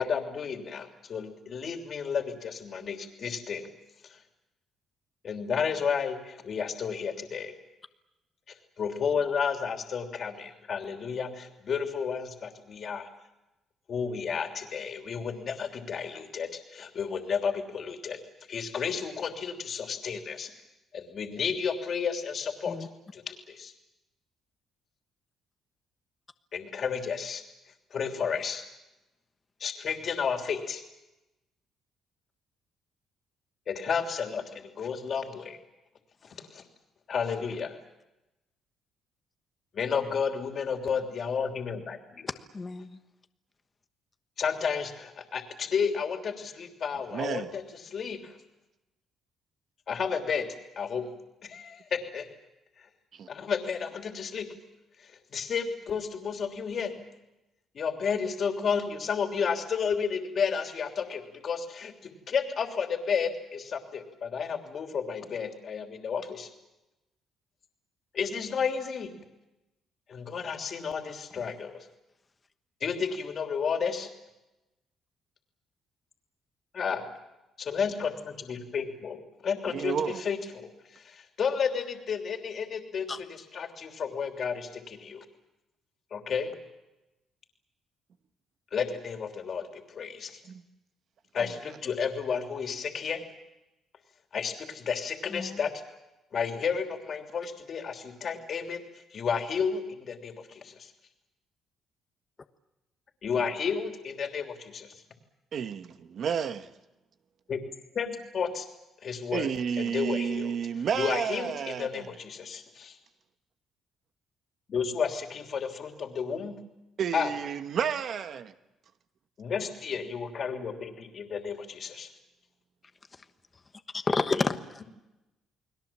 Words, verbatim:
what I'm doing now. So leave me, let me just manage this thing. And that is why we are still here today. Proposals are still coming. Hallelujah. Beautiful ones, but we are who we are today. We will never be diluted. We will never be polluted. His grace will continue to sustain us. And we need your prayers and support to do this. Encourage us. Pray for us. Strengthen our faith. It helps a lot and it goes a long way. Hallelujah. Men of God, women of God, they are all human like you. Amen. Sometimes, I, today I wanted to sleep power. I wanted to sleep. I have a bed at home. I have a bed. I wanted to sleep. The same goes to most of you here. Your bed is still calling you. Some of you are still even in the bed as we are talking, because to get up from the bed is something. But I have moved from my bed. I am in the office. Is this not easy? And God has seen all these struggles. Do you think He will not reward us? Ah, so let's continue to be faithful. Let's continue to be faithful. Don't let anything, any anything to distract you from where God is taking you. Okay? Let the name of the Lord be praised. I speak to everyone who is sick here. I speak to the sickness that by hearing of my voice today, as you type amen, you are healed in the name of Jesus. You are healed in the name of Jesus. Amen. He sent forth His word and they were healed. You are healed in the name of Jesus. Those who are seeking for the fruit of the womb, amen. Ah, next year you will carry your baby in the name of Jesus.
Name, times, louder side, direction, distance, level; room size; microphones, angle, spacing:
voice 1, 0.0-3.7 4.0-4.2 5.2-7.5 8.5-13.1 13.9-18.2 18.5-20.5 20.9-22.8 23.1-23.7 26.5-27.4 27.9-28.6 29.6-30.8 33.7-35.6 36.3-36.6 37.1-37.8 39.7-42.3 44.4-48.3 49.9-50.5 50.8-51.1 51.4-52.3 52.8-52.9 53.3-54.5 55.0-56.9 57.7-66.5 68.1-69.1 70.1-71.9 72.8-74.1 76.7-77.1 77.6-85.2 86.1-86.5 88.7-90.4 91.3-93.2 94.3-95.7 96.3-98.8 99.1-100.9 103.2-105.0 107.5-107.6 107.9-108.7 109.0-109.5 109.8-110.6 110.9-113.0 114.7-116.6 117.1-117.3 119.4-122.1, left 6 dB, 45° left, 3.1 m, -32 dB
voice 2, 42.5-43.0 79.7-79.8 83.1-83.2 95.3-95.6 123.9-124.8, left 4 dB, 25° left, 1.2 m, -30 dB
voice 3, 47.1-47.5 79.7-80.2 90.5-90.6 91.4-91.5 105.5-106.7 109.3-112.1 117.0-118.5, right 7 dB, 50° right, 1.3 m, -31 dB
30.0 x 21.0 x 7.5 m
cardioid pair, 140°, 0 cm